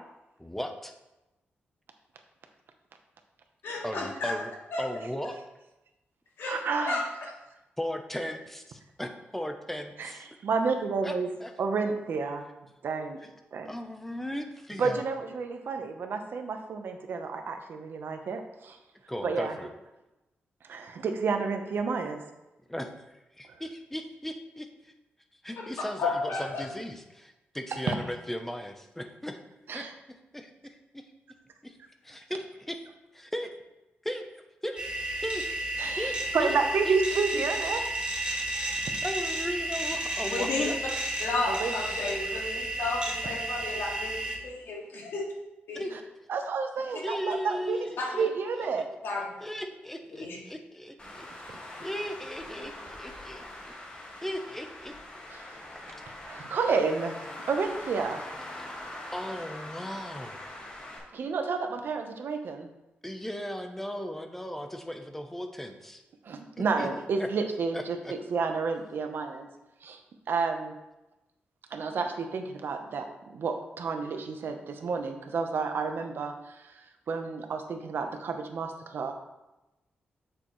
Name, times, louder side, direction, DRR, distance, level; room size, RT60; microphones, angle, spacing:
voice 1, 0.4-0.9 3.8-4.5 4.8-5.4 7.8-10.3 11.0-11.5 13.6-15.0 19.1-19.7 22.7-24.9 25.4-29.4 29.7-31.1 31.6-31.8 32.0-32.8 33.1-33.5 34.0-34.8 35.2-35.4 36.0-36.6 36.8-37.0 37.3-37.4 38.2-40.8 45.7-45.9 47.0-48.9 49.4-53.7 54.2-55.0 55.7-56.0 58.6-58.9 59.1-60.4 63.0-66.0 66.6-66.9 67.2-67.3 67.7-68.1, equal, 5° left, 5 dB, 0.8 m, -37 dB
voice 2, 3.6-4.4 4.7-4.8 6.4-7.3 26.0-26.6 40.3-40.7 41.2-45.3 45.7-45.9 48.0-48.2 49.0-49.3 50.1-50.4, left 3 dB, 75° left, -2 dB, 2.2 m, -32 dB
voice 3, 6.5-7.1 10.0-10.1 10.4-11.3 11.6-12.4 12.8-13.2 13.5-13.7 14.8-18.8 19.2-19.5 20.6-22.2 27.9-28.0 29.7-29.9 35.8-37.8 38.3-38.4 41.5-41.7 46.3-47.8 48.1-48.9 55.3-55.4 56.2-57.1 57.5-58.2 61.1-62.7 66.2-68.0 68.3-69.5 69.8-70.0 70.3-70.7 71.7-73.0 73.3-76.7 77.1-79.1, right 5 dB, 65° right, 5 dB, 1.0 m, -30 dB
sound 1, 34.8-44.3, right 1 dB, 25° right, 2.6 m, -32 dB
Traffic noise roadway noise, 51.0-61.0, left 1 dB, 25° left, 1.9 m, -43 dB
8.0 x 6.7 x 3.2 m, 0.98 s
cardioid pair, 110°, 4 cm